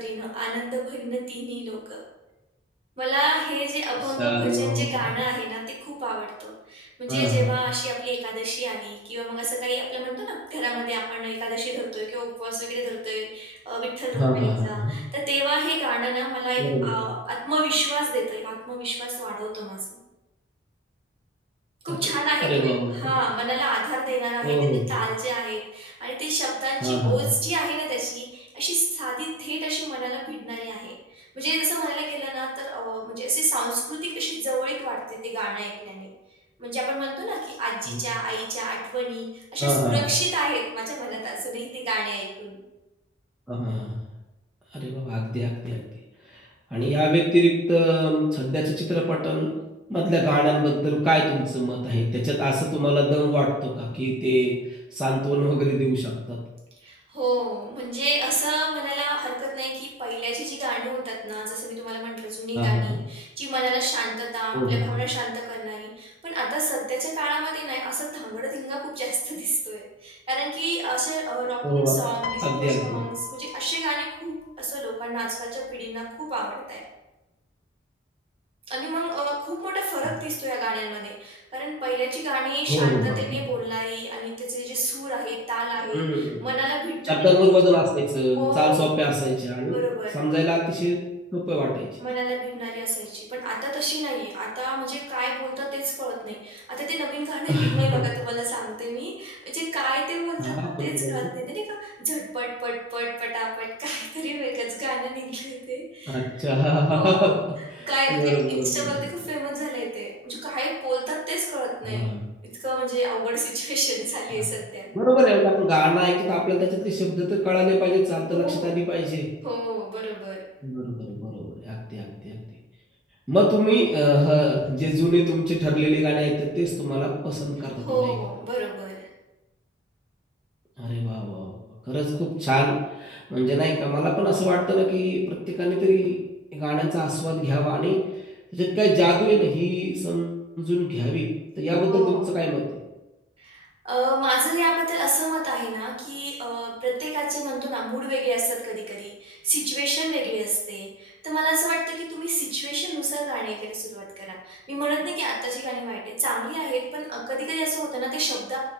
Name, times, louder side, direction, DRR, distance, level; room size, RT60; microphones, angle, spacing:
voice 1, 0.0-2.0 3.0-20.0 21.8-24.6 24.9-36.1 36.6-42.6 56.8-76.8 78.7-87.2 88.3-88.9 89.7-90.2 92.0-106.4 106.9-107.3 107.9-108.3 108.6-112.1 112.6-114.9 118.3-118.8 119.4-120.4 127.8-129.1 141.8-142.2 143.4-158.6, right 2 dB, 30° right, -3 dB, 1.0 m, -29 dB
voice 2, 4.2-5.0 7.1-7.5 14.1-15.0 16.6-17.0 21.9-22.0 22.4-22.9 24.4-24.9 26.8-27.3 39.6-40.0 43.5-44.0 44.7-45.8 46.3-46.4 46.7-49.5 49.9-56.4 62.5-63.0 64.5-65.0 71.6-72.0 72.4-73.0 82.7-83.4 85.9-86.4 87.1-89.8 90.1-91.0 91.3-91.9 97.5-98.0 100.4-101.2 106.1-107.3 107.7-109.0 111.9-112.3 114.9-119.3 120.6-122.4 123.3-128.1 130.8-131.6 131.9-136.2 136.5-141.3 141.6-142.8, equal, 5° right, -6 dB, 0.5 m, -23 dB
Piano, 72.2-74.6 75.6-75.9, left 6 dB, 85° left, 0.4 m, -36 dB
6.2 x 2.9 x 2.4 m, 0.99 s
head